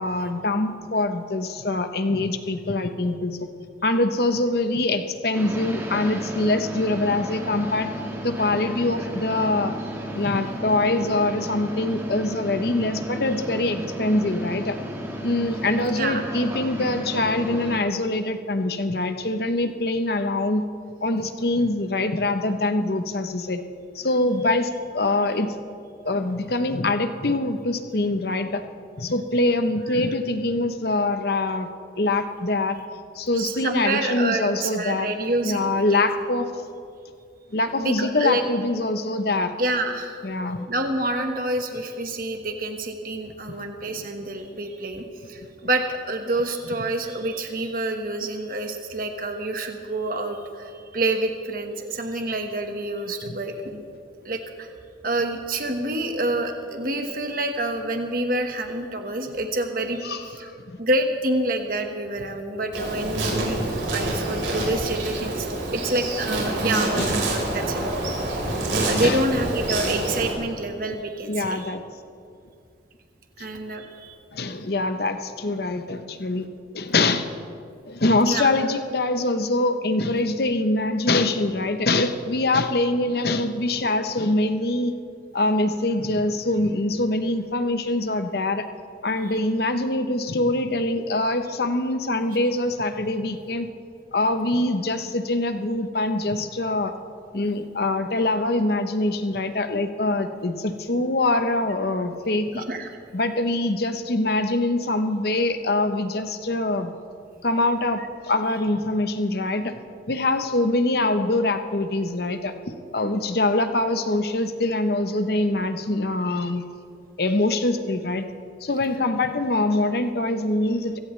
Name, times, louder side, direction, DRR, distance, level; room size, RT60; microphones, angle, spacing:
voice 1, 0.0-3.5 3.8-7.9 8.2-9.7 10.1-14.8 15.2-20.7 21.0-23.6 23.9-25.5 26.0-28.6 29.0-31.7 32.0-32.8 33.1-35.1 35.4-36.5 37.5-39.5 40.2-40.7 43.5-43.6 53.3-53.4 60.0-60.3 60.7-60.8 67.0-67.1 69.0-69.2 71.3-71.8 73.4-73.5 74.3-76.5 76.7-77.3 77.9-84.9 85.3-88.7 89.0-93.7 94.1-96.9 97.3-102.6 103.1-106.9 107.4-109.7 110.1-112.5 112.9-116.6 117.2-118.3 118.6-121.0, left 2 dB, 55° left, 8 dB, 0.8 m, -24 dB
Commercial Fridge, 5.3-17.8, right 1 dB, 15° right, 1.7 m, -33 dB
voice 2, 33.3-35.8 37.7-38.4 39.6-40.2 40.7-53.8 54.2-54.7 55.0-60.5 60.8-63.6 63.9-67.8 68.8-71.7 73.4-74.2 78.3-78.5 102.5-102.9 108.0-108.1, right 2 dB, 50° right, 4 dB, 1.4 m, -27 dB
Insect, 62.7-70.3, right 2 dB, 85° right, 4.5 m, -26 dB
23.0 x 16.5 x 3.3 m, 2.4 s
head